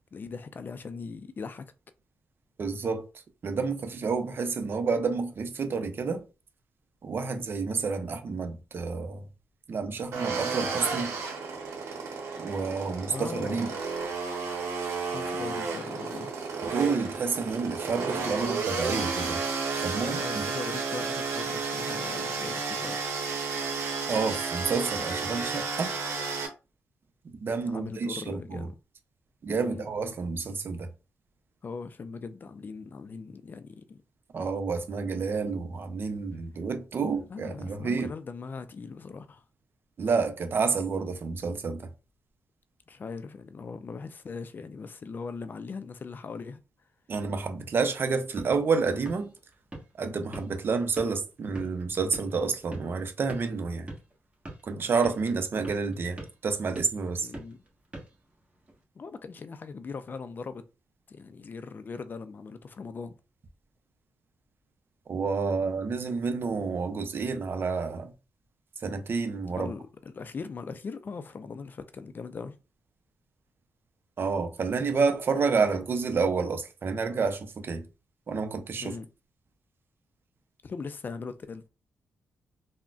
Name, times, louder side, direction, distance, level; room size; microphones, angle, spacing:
voice 1, 0.1-1.7 13.1-13.7 15.1-16.4 19.9-23.0 27.7-28.7 29.5-29.9 31.6-34.0 37.3-39.4 42.9-46.6 57.2-57.6 59.0-60.6 61.1-63.1 69.6-72.6 78.8-79.1 80.6-81.7, left 4 dB, 45° left, 0.4 m, -40 dB
voice 2, 2.6-6.2 7.0-9.2 9.7-11.1 12.4-13.7 16.6-19.4 19.8-20.5 24.1-25.9 27.3-28.7 29.4-30.9 34.3-38.1 40.0-41.9 47.1-49.3 50.0-53.9 54.6-57.3 65.1-68.1 68.8-69.7 74.2-77.9 78.3-79.0, right 4 dB, 50° right, 0.6 m, -29 dB
sound 1, 10.1-26.5, right 4 dB, 85° right, 0.8 m, -32 dB
sound 2, 48.1-58.8, right 1 dB, 25° right, 1.4 m, -46 dB
3.6 x 2.1 x 2.4 m
cardioid pair, 75°, 5 cm